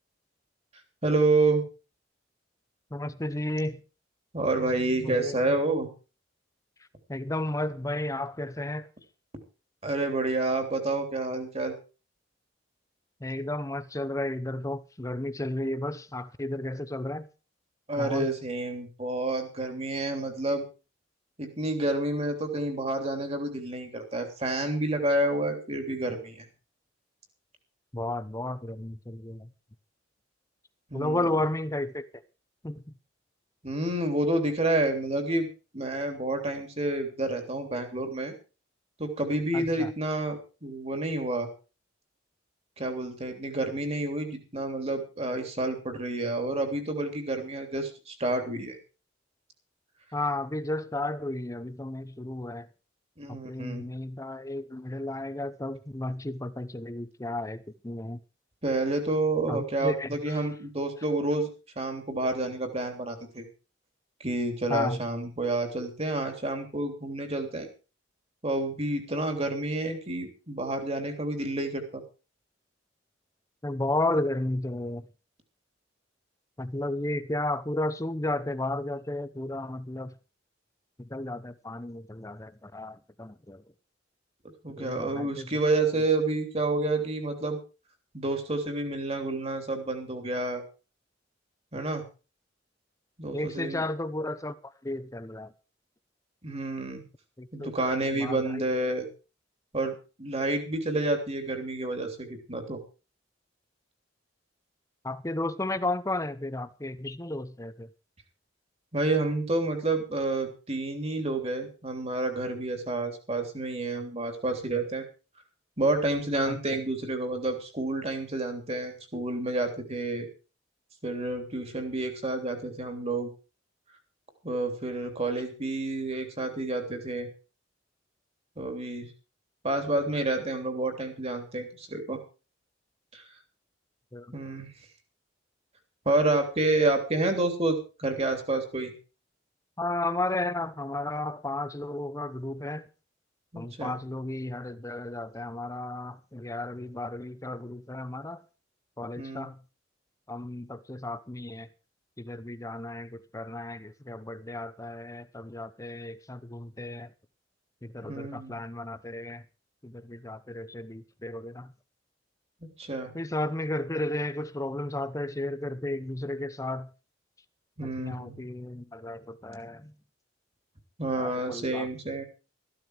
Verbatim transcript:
Hello. नमस्ते जी। और भाई बोलिए। कैसा है वो? एकदम मस्त भाई, आप कैसे हैं? अरे बढ़िया, आप बताओ क्या हाल चाल? एकदम मस्त चल रहा है इधर तो। गर्मी चल रही है बस। आपके इधर कैसे चल रहा है माहौल? अरे सेम, बहुत गर्मी है मतलब। इतनी गर्मी में तो कहीं बाहर जाने का भी दिल नहीं करता है, फैन भी लगाया हुआ है फिर भी गर्मी है। बहुत बहुत गर्मी चल रही है। ग्लोबल हम्म। वार्मिंग का इफेक्ट है। हम्म वो तो दिख रहा है, मतलब कि मैं बहुत टाइम से इधर रहता हूँ बैंगलोर में। तो कभी भी इधर अच्छा। इतना वो नहीं हुआ। क्या बोलते हैं, इतनी गर्मी नहीं हुई जितना मतलब अ, इस साल पड़ रही है, और अभी तो बल्कि गर्मियाँ जस्ट स्टार्ट हुई है। हाँ, अभी जस्ट स्टार्ट हुई है, अभी तो मई शुरू हुआ है। हम्म अप्रैल हम्म। मई का एक मिडिल आएगा तब अच्छी पता चलेगी क्या है कितनी है। पहले तो अब क्या होता था कि हम दोस्त लोग रोज शाम को बाहर जाने का प्लान बनाते थे कि चल आज हाँ। शाम को यार चलते हैं, आज शाम को घूमने चलते हैं। तो अभी इतना गर्मी है कि बाहर जाने का भी दिल नहीं करता। बहुत गर्मी चल रही है। मतलब ये क्या, पूरा सूख जाते हैं, बाहर जाते हैं पूरा, मतलब निकल जाता है, पानी निकल जाता है, बड़ा खत्म हो जाता है। तो क्या, तो ऐसे उसकी वजह से अभी क्या हो गया कि मतलब दोस्तों से भी मिलना जुलना सब बंद हो गया, है ना? दोस्तों एक से से भी। चार तो पूरा सब बंद ही चल रहा है। एक हम्म, से चार दुकानें भी बाहर जा बंद ही नहीं है। और लाइट भी चले जाती है गर्मी की वजह से कितना तो। आपके दोस्तों में कौन कौन है फिर? आपके कितने दोस्त हैं फिर? भाई हम तो मतलब अ, तीन ही लोग हैं। हमारा घर भी ऐसा आस पास में ही है, हम आस पास ही रहते हैं। बहुत टाइम से जानते हैं अच्छा। एक दूसरे को, मतलब स्कूल टाइम से जानते हैं, स्कूल में जाते थे। फिर ट्यूशन भी एक साथ जाते थे हम लोग। अ, फिर कॉलेज भी एक साथ ही जाते थे। तो अभी पास पास में ही रहते हैं हम लोग, बहुत टाइम से जानते हैं एक दूसरे को। हम्म। और आपके आपके हैं दोस्त वोस्त घर के आसपास कोई? हाँ, हमारे है ना, हमारा पांच लोगों का ग्रुप है। हम अच्छा। पांच लोग ही हर जगह जाते हैं। हमारा ग्यारहवीं बारहवीं का ग्रुप है हमारा, कॉलेज का। हम्म हम तब से साथ में ही है। किधर भी जाना है, कुछ करना है, किसी का बर्थडे आता है तब जाते हैं, एक साथ घूमते हैं, इधर उधर का हम्म। प्लान बनाते रहे, इधर भी जाते रहते हैं बीच पे वगैरह। अच्छा। भी साथ में करते रहते हैं, कुछ प्रॉब्लम्स आता है शेयर करते हैं एक दूसरे के साथ। हंसियाँ हम्म। होती है, मजाक होता है। क्या है, हाँ, कोई सेम बात। सेम।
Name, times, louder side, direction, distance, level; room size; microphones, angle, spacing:
voice 1, 1.0-1.6 4.3-5.9 9.8-11.7 17.9-20.6 21.4-26.5 30.9-31.3 33.6-35.5 35.7-38.3 39.0-41.5 42.8-48.8 53.2-53.8 58.6-61.5 61.7-63.5 64.2-67.7 68.4-72.0 84.6-87.6 88.1-90.6 91.7-92.0 93.2-93.8 96.4-97.0 97.5-99.1 99.7-102.8 108.9-115.1 115.8-120.3 121.0-123.3 124.4-127.3 128.6-129.1 129.6-132.2 133.1-133.3 134.3-134.7 136.0-138.9 143.5-144.0 149.1-149.5 158.0-158.6 162.8-163.1 167.8-168.4 171.0-172.2, right 2 dB, 35° right, 3.3 m, -29 dB
voice 2, 2.9-3.8 5.0-5.4 7.1-8.9 13.2-17.3 18.0-18.3 27.9-29.5 30.9-32.2 32.6-32.8 39.5-39.9 50.1-52.7 53.3-58.2 59.5-60.5 64.7-65.0 73.6-75.1 76.6-80.2 81.0-83.6 84.8-85.5 93.3-95.5 97.4-98.6 105.0-107.9 116.5-116.6 134.1-134.3 139.8-142.9 143.6-148.4 149.0-149.6 150.3-151.7 152.2-157.1 157.8-159.4 159.8-161.7 163.1-166.9 167.8-169.9 171.2-171.9, left 1 dB, 15° left, 0.8 m, -33 dB
14.5 x 13.0 x 4.9 m
head